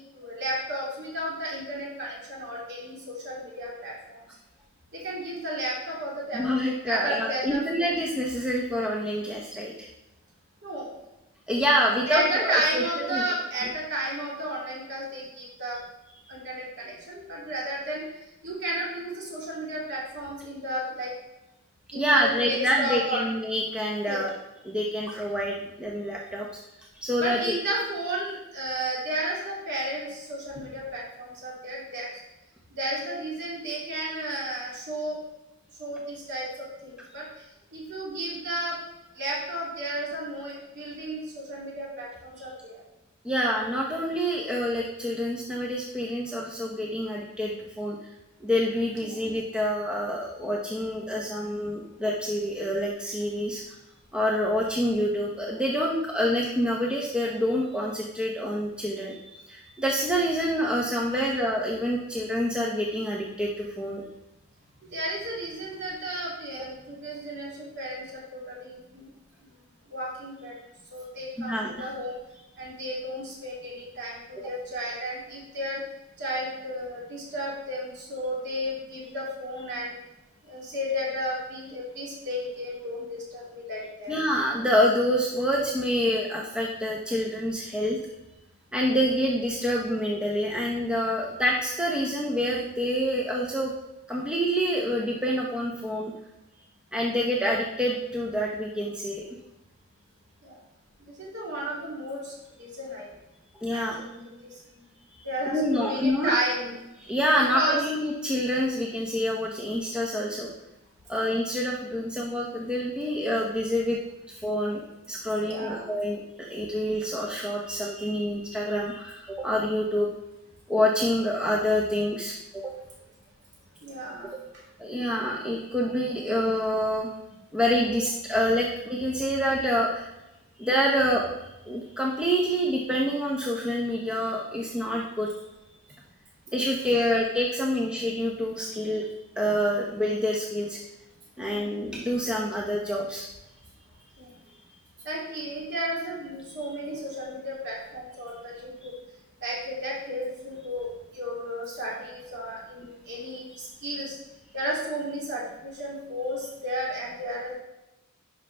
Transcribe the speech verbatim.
laptops without the internet connection or any social media platforms. They can give the laptop or the tablet. But uh, internet is necessary for online class, right? No. Yeah, without at the time of the at the time of the online class, they give the internet connection, but rather than you cannot use the social media platforms in the like. Yeah, like that they can make and uh, they can provide them laptops. So but that in the phone, uh, there are the parents' social media platforms are there. That's that's the reason they can uh, show show these types of things. But if you give the laptop, there are some no built-in social media platforms are there. Yeah, not only uh, like children's nowadays, parents also getting addicted to phone. They'll be busy with uh, uh, watching uh, some web series uh, like series or watching YouTube. They don't uh, like nowadays. They don't concentrate on children. That's the reason uh, somewhere uh, even children are getting addicted to phone. There is a reason that the uh, previous generation parents are totally working parents, so they come to the Yeah. home and they don't spend any time to their child. And if their child uh, disturb them, so they give the phone and uh, say that uh, please, uh, please play game, don't disturb me like that. Yeah, the, those words may affect the children's health and they get disturbed mentally, and uh, that's the reason where they also completely uh, depend upon phone and they get addicted to that, we can say. Yeah, this is the one of the most reason I Yeah, think it is. There has no, no many not time yeah, not because only with children's, we can say about youngsters also. Uh, instead of doing some work, they'll be uh, busy with phone, scrolling yeah uh, in reels or shorts, something in Instagram or YouTube, watching other things. yeah Yeah, it could be uh, very dist- uh, like we can say that uh, they're uh, completely depending on social media is not good. They should uh, take some initiative to skill, uh, build their skills, and do some other jobs. yeah. Like eh, there are some, so many social media platforms on the YouTube like that helps you to your studies or in any skills. There are so many certification course there and there are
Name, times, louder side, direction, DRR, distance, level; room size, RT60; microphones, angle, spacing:
voice 1, 0.1-4.2 4.9-6.5 6.8-7.9 10.6-10.9 12.1-15.8 16.3-18.0 18.4-21.1 21.9-23.3 24.1-24.3 27.2-32.1 32.7-35.2 35.8-37.3 37.7-38.8 39.1-42.8 49.0-49.2 61.1-61.4 64.9-69.1 69.9-70.5 70.9-72.2 72.6-75.8 76.2-80.0 80.5-84.1 100.4-100.6 101.2-103.1 103.7-104.5 105.2-106.7 107.5-107.8 115.4-115.8 123.8-124.3 141.4-141.7 144.2-144.3 145.0-148.9 149.4-154.2 154.5-157.5, right 1 dB, 50° right, -5 dB, 3.0 m, -33 dB
voice 2, 6.3-9.9 11.5-13.2 21.9-24.3 24.6-26.5 27.0-27.5 43.2-48.0 48.4-53.6 54.1-64.0 71.5-71.9 84.1-88.0 88.7-93.7 94.1-96.1 96.9-99.2 103.6-104.0 105.5-106.3 107.0-110.5 111.1-114.0 114.3-120.1 120.7-122.7 124.8-127.1 127.5-130.1 130.6-131.3 131.7-135.3 136.5-139.1 139.4-140.8 141.4-143.3 148.8-148.9, equal, 5° right, -3 dB, 0.8 m, -27 dB
10.5 x 5.4 x 3.4 m, 0.93 s
head